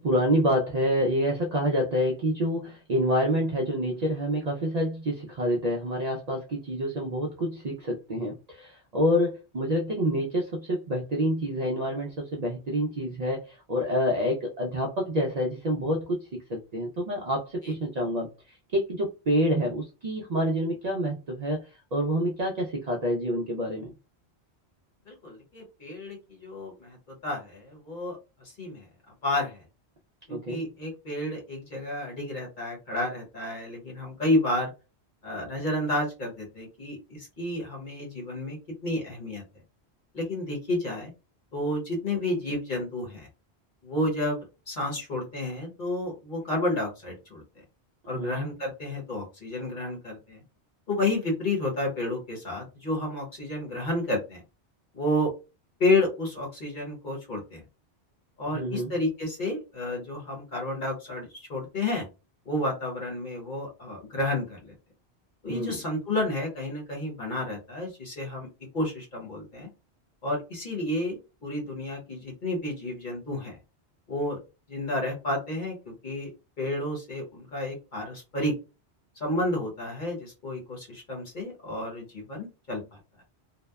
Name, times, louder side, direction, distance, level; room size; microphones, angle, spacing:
voice 1, 0.0-21.6 21.9-23.9 30.3-30.6 48.1-48.5 58.5-58.9 65.5-65.8, equal, 55° right, 0.4 m, -27 dB
voice 2, 25.1-27.0 27.2-28.9 29.2-29.6 30.3-34.7 35.2-39.4 40.1-41.1 41.5-43.3 43.8-47.4 48.1-50.4 50.9-54.4 54.9-55.3 55.8-57.6 58.4-62.0 62.4-64.7 65.4-68.5 68.7-69.7 70.2-73.6 74.1-74.4 74.7-76.3 76.6-78.5 79.1-83.0, left 1 dB, 50° left, 1.0 m, -31 dB
2.7 x 2.1 x 2.2 m
omnidirectional pair, 1.1 m